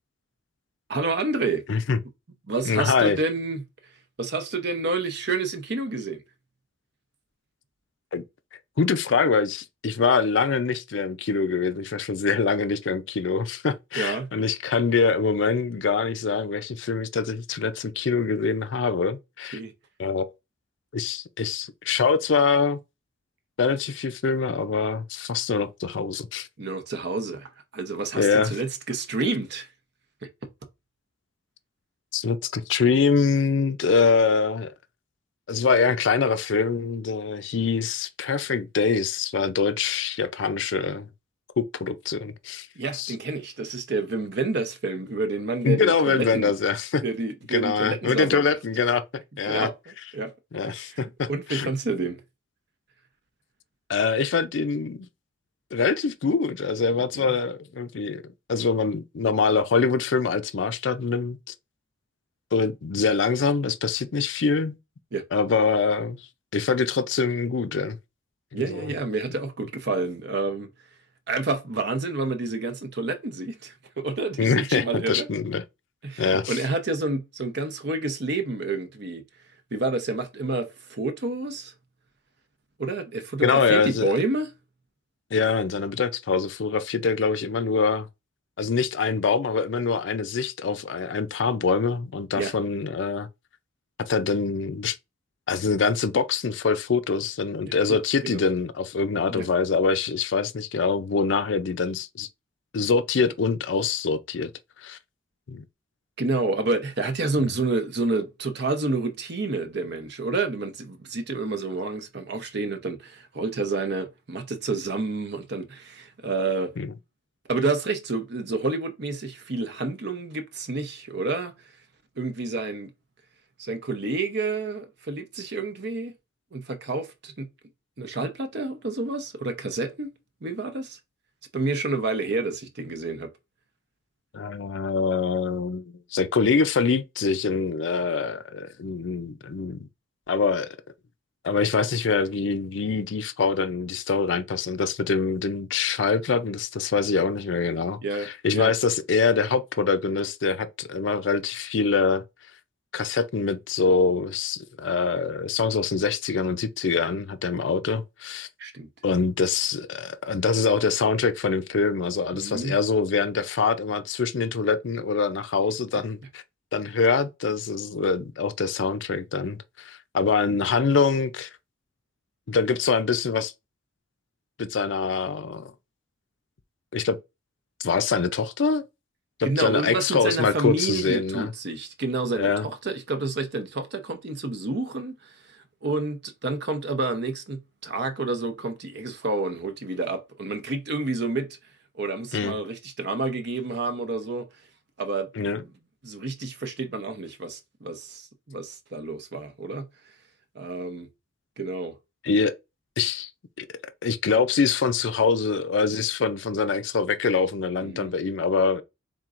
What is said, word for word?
Hallo André, was hast du Hi. denn, was hast du denn neulich Schönes im Kino gesehen? Gute Frage, weil ich, ich war lange nicht mehr im Kino gewesen. Ich war schon sehr lange nicht mehr im Kino. Ja, Und ich kann dir im Moment gar nicht sagen, welchen Film ich tatsächlich zuletzt im Kino gesehen habe. okay. Äh, ich, ich schaue zwar relativ viel Filme, aber fast nur noch zu Hause. Nur noch zu Hause. Also, was hast du Ja, zuletzt gestreamt? zuletzt gestreamt. Äh, es war eher ein kleinerer Film, der hieß Perfect Days. Es war deutsch-japanische Co-Produktion. Ja, den kenne ich. Das ist der Wim Wenders-Film über den Mann, der die Genau, Wim Wenders, Toiletten, ja. der die, der die Genau, ja. Toiletten Mit den sauber macht. Toiletten, genau. Ja, Ja, ja. ja. Und wie fandst du den? Äh, ich fand ihn relativ gut. Also er war Ja, zwar irgendwie, also wenn man normale Hollywood-Filme als Maßstab nimmt, so sehr langsam, es passiert nicht viel, ja, aber ich fand ihn trotzdem gut, ja. ja, ja, Also, ja, mir hat er auch gut gefallen. Ähm, einfach Wahnsinn, weil man diese ganzen Toiletten sieht, oder? Die sind schon mal das irre. stimmt, ne? Ja. Und er hat ja so ein, so ein ganz ruhiges Leben irgendwie. Wie war das? Er macht immer Fotos, oder? Er Genau, ja. fotografiert die Also, Bäume? ja, in seiner Mittagspause fotografiert er, glaube ich, immer nur, also nicht einen Baum, aber immer nur eine Sicht auf ein, ein paar Bäume und Ja, davon äh, hat er dann best- also eine ganze Boxen voll Fotos dann, und er genau, sortiert die genau. dann auf irgendeine Art Ja, und Weise, aber ich, ich weiß nicht genau, wonach er die dann s- sortiert und aussortiert. genau. Aber er hat ja so, so eine, so eine, total so eine Routine, der Mensch, oder? Man sie- sieht ihn immer so morgens beim Aufstehen und dann rollt er seine Matte zusammen und dann. Äh, Hm. aber du hast recht, so, so Hollywood-mäßig viel Handlung gibt es nicht, oder? Irgendwie sein, sein Kollege verliebt sich irgendwie und verkauft n- eine Schallplatte oder sowas? Oder Kassetten? Wie war das? Ist bei mir schon eine Weile her, dass ich den gesehen habe. Äh, sein Kollege verliebt sich in, äh, in, in aber Aber ich weiß nicht mehr, wie, wie die Frau dann in die Story reinpasst. Und das mit dem, den Schallplatten, das, das weiß ich auch nicht mehr genau. Ja, Ich ja, weiß, dass er, der Hauptprotagonist, der hat immer relativ viele Kassetten mit so äh, Songs aus den Sechzigern und Siebzigern hat er im Auto. stimmt. Und das, äh, und das ist auch der Soundtrack von dem Film. Also alles, was er Mhm. so während der Fahrt immer zwischen den Toiletten oder nach Hause dann, dann hört, das ist äh, auch der Soundtrack dann. Aber in Handlung, da gibt es so ein bisschen was mit seiner, ich glaube, war es seine Tochter? Ich glaube, Genau, seine irgendwas mit Ex-Frau ist seiner mal kurz zu Familie sehen, tut ne? sich. Genau, seine Ja, Tochter, ich glaube, das ist recht, die Tochter kommt ihn zu besuchen und dann kommt aber am nächsten Tag oder so, kommt die Ex-Frau und holt die wieder ab. Und man kriegt irgendwie so mit, oh, da muss es hm, mal richtig Drama gegeben haben oder so. Aber ja, so richtig versteht man auch nicht, was, was, was da los war, oder? Ähm, genau. ja. Ich, ich glaube, sie ist von zu Hause, oder sie ist von, von seiner Ex-Frau weggelaufen und landet dann Mhm. bei ihm, aber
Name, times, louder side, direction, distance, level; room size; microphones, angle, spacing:
voice 1, 0.9-1.6 2.5-3.6 4.2-6.2 13.9-14.3 19.5-19.7 26.6-29.7 30.2-30.3 42.8-46.5 47.0-48.5 49.4-49.7 50.1-50.3 50.6-52.2 57.2-57.3 65.1-65.3 68.5-70.7 71.3-75.3 76.0-79.2 79.7-81.7 82.8-84.5 92.4-92.5 97.9-98.0 98.2-98.4 99.3-99.5 106.2-116.7 117.5-121.5 122.2-122.9 123.6-126.1 126.5-127.5 128.0-130.1 130.4-131.0 131.5-133.3 148.0-148.7 158.6-158.9 162.3-162.8 179.4-191.6 191.9-194.5 195.0-195.3 196.0-199.9 200.5-201.1 201.6-202.0 207.8-208.1, right 3 dB, 60° right, 0.8 m, -29 dB
voice 2, 2.7-3.2 8.1-8.2 8.8-19.6 20.0-20.3 20.9-22.8 23.6-26.5 28.1-28.5 32.1-34.7 35.5-41.1 41.6-42.7 42.9-43.1 45.6-47.0 47.5-49.0 49.4-49.7 50.5-51.7 53.9-55.1 55.7-58.2 58.5-61.4 62.5-64.8 65.3-66.2 66.5-68.0 68.7-68.9 74.4-75.6 76.2-76.6 83.4-84.1 85.3-88.1 88.6-93.3 94.0-95.0 95.5-102.3 102.7-104.5 104.8-105.0 105.5-105.6 116.8-116.9 134.3-139.9 140.3-140.7 141.4-152.2 152.9-158.5 159.0-166.4 166.7-171.5 172.5-173.5 174.6-175.7 176.9-177.2 177.8-178.8 179.4-181.5 182.4-182.6 192.3-192.5 195.4-195.6 202.2-202.5 203.0-203.3 203.6-203.7 204.0-208.8, left 5 dB, 70° left, 0.5 m, -24 dB
4.4 x 3.8 x 2.5 m
head